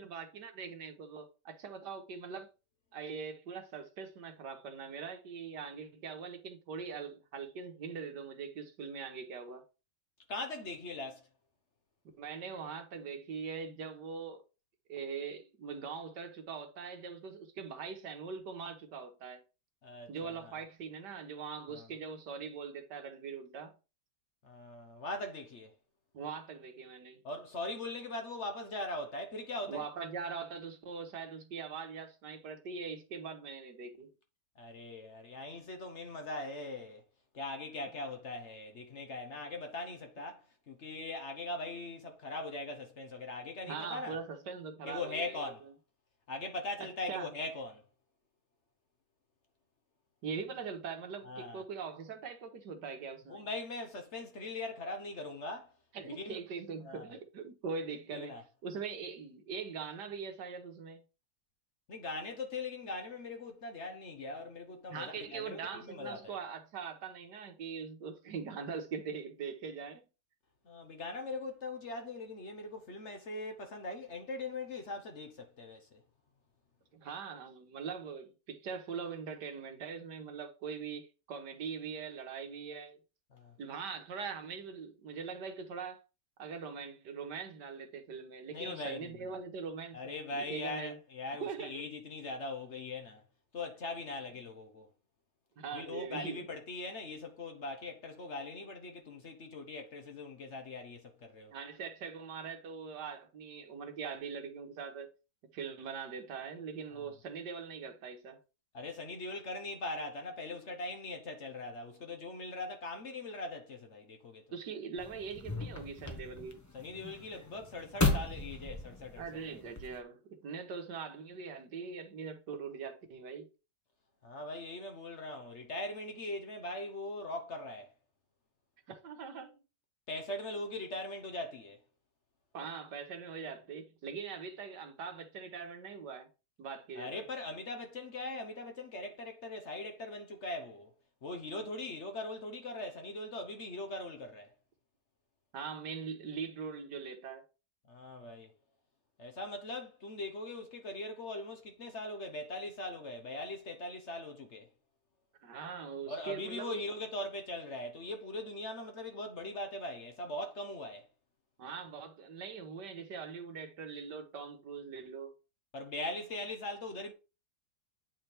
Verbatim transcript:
बाकी ना देखने को तो। अच्छा बताओ कि मतलब ये पूरा सस्पेंस ना खराब करना मेरा कि आगे क्या हुआ, लेकिन थोड़ी हल, हल्की सी हिंट दे दो मुझे कि उस फिल्म में आगे क्या हुआ। कहाँ तक देखी है लास्ट? मैंने वहां तक देखी है जब वो ए, गांव उतर चुका होता है, जब उसको उसके भाई सैमुअल को मार चुका होता है। जो अच्छा वाला हाँ। फाइट सीन है ना, जो वहां घुस के हाँ जब वो सॉरी बोल देता है रणबीर हुड्डा। हाँ, वहाँ तक देखी है। वहां तक देखी मैंने। और सॉरी बोलने के बाद वो वापस जा रहा होता है, फिर क्या होता है? वापस जा रहा होता है तो उसको शायद उसकी आवाज याद सुनाई पड़ती है, इसके बाद मैंने नहीं देखी। अरे यार यहीं से तो मेन मजा है। क्या आगे क्या क्या होता है देखने का है, मैं आगे बता नहीं सकता क्योंकि आगे का भाई सब खराब हो जाएगा, सस्पेंस वगैरह आगे का नहीं हाँ पता ना पूरा सस्पेंस तो कि खराब वो हो है जाएगा कौन। इसमें। आगे पता चलता है कि अच्छा, वो है कौन। ये भी पता चलता है मतलब कि कोई हाँ। कोई ऑफिसर टाइप का कुछ होता है क्या वो उसमें? भाई मैं सस्पेंस थ्रिल यार खराब नहीं करूंगा, लेकिन ठीक ठीक हाँ, ठीक, कोई दिक्कत नहीं। देखना। उसमें ए, एक गाना भी है शायद उसमें। नहीं गाने तो थे लेकिन गाने में मेरे को उतना ध्यान नहीं गया और मेरे को उतना हाँ, मजा नहीं क्योंकि आया, वो मेरे को फिल्म डांस में इतना मजा आता उसको है। अच्छा आता नहीं ना कि उस, उसके गाना उसके दे, देखे जाए। हाँ, अभी गाना मेरे को उतना कुछ याद नहीं, लेकिन ये मेरे को फिल्म ऐसे पसंद आई, एंटरटेनमेंट के हिसाब से देख सकते हैं वैसे। हाँ मतलब पिक्चर फुल ऑफ इंटरटेनमेंट है इसमें, मतलब कोई भी कॉमेडी भी है, लड़ाई भी है। हाँ हाँ थोड़ा हमें भी- मुझे लग रहा है कि थोड़ा अगर रोमांस रोमांस डाल देते फिल्म में, लेकिन नहीं वो भाई सन्नी नहीं। देओल है तो रोमांस अरे भाई दिखेगा यार, नहीं। यार उसकी एज इतनी ज्यादा हो गई है ना, तो अच्छा भी ना लगे लोगों को। ये हाँ लोग ये गाली भी भी। पड़ती है ना ये सबको, बाकी एक्टर्स को गाली नहीं पड़ती है कि तुमसे इतनी छोटी एक्ट्रेसेस है उनके साथ यार ये सब कर रहे हो। हाँ जैसे अक्षय कुमार है तो वो अपनी उम्र की आधी लड़कियों के साथ फिल्म बना देता है, लेकिन वो हाँ। सन्नी देओल नहीं करता ऐसा। अरे सनी देओल कर नहीं पा रहा था ना, पहले उसका टाइम नहीं अच्छा चल रहा था, उसको तो जो मिल रहा था काम भी नहीं मिल रहा था अच्छे से भाई, देखोगे तो तो। उसकी लगभग एज कितनी होगी सन्नी देओल की? सनी देओल की लगभग सड़सठ साल एज है, सड़सठ अड़सठ। अरे गजब, इतने तो उसमें आदमियों की हड्डी अपनी सब टूट उठ जाती है भाई। हाँ भाई यही मैं बोल रहा हूँ, रिटायरमेंट की एज में भाई वो रॉक कर रहा है। पैंसठ में लोगों की रिटायरमेंट हो जाती है। हाँ पैसे में हो जाती, लेकिन अभी तक अमिताभ बच्चन रिटायरमेंट नहीं हुआ है बात की जाए अरे तो। पर अमिताभ बच्चन क्या है, अमिताभ बच्चन कैरेक्टर एक्टर है, साइड एक्टर बन चुका है वो वो हीरो थोड़ी, हीरो का रोल थोड़ी कर रहा है। सनी देओल तो अभी भी हीरो का रोल कर रहा है। हाँ मेन लीड रोल जो लेता है। हाँ भाई, ऐसा मतलब तुम देखोगे उसके करियर को ऑलमोस्ट कितने साल हो गए, बैतालीस साल हो गए, बयालीस तैतालीस साल हो चुके हैं। हाँ और उसके अभी भी वो मतलब। हीरो के तौर पे चल रहा है, तो ये पूरे दुनिया में मतलब एक बहुत बड़ी बात है भाई, ऐसा बहुत कम हुआ है। हाँ बहुत नहीं हुए हैं, जैसे हॉलीवुड एक्टर ले लो, टॉम क्रूज ले लो। पर बयालीस तैतालीस साल तो उधर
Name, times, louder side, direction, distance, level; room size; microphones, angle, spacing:
voice 1, 0.0-2.5 2.9-9.6 12.2-14.4 14.9-19.4 20.1-23.7 26.1-27.2 29.7-34.1 43.7-45.5 47.1-47.3 50.2-53.5 55.9-58.3 58.6-61.0 64.9-70.0 76.9-83.0 83.6-86.0 86.4-91.0 91.4-91.8 95.6-96.5 101.5-105.1 105.5-108.4 114.5-116.6 119.2-123.5 128.9-129.6 132.5-136.3 136.6-137.2 145.5-147.4 155.4-156.8 161.6-165.3, right 5 dB, 80° right, 1.7 m, -42 dB
voice 2, 10.3-11.3 19.8-20.5 21.7-21.9 24.4-25.7 27.2-29.8 34.6-37.0 37.3-44.2 44.8-45.6 46.3-47.8 51.2-51.6 53.3-55.7 56.1-56.4 56.8-57.1 58.1-58.4 61.9-66.4 70.6-76.0 83.3-83.5 88.5-89.2 89.9-93.2 93.5-94.9 95.7-101.5 106.9-107.1 108.7-114.4 116.7-119.6 124.2-127.9 130.1-131.8 136.9-140.9 141.2-144.5 147.9-148.5 149.2-154.7 156.1-161.1 165.7-167.1, left 2 dB, 50° left, 1.1 m, -41 dB
sound 1, 115.0-120.0, left 2 dB, 20° left, 0.5 m, -36 dB
8.9 x 3.3 x 4.3 m
omnidirectional pair, 1.8 m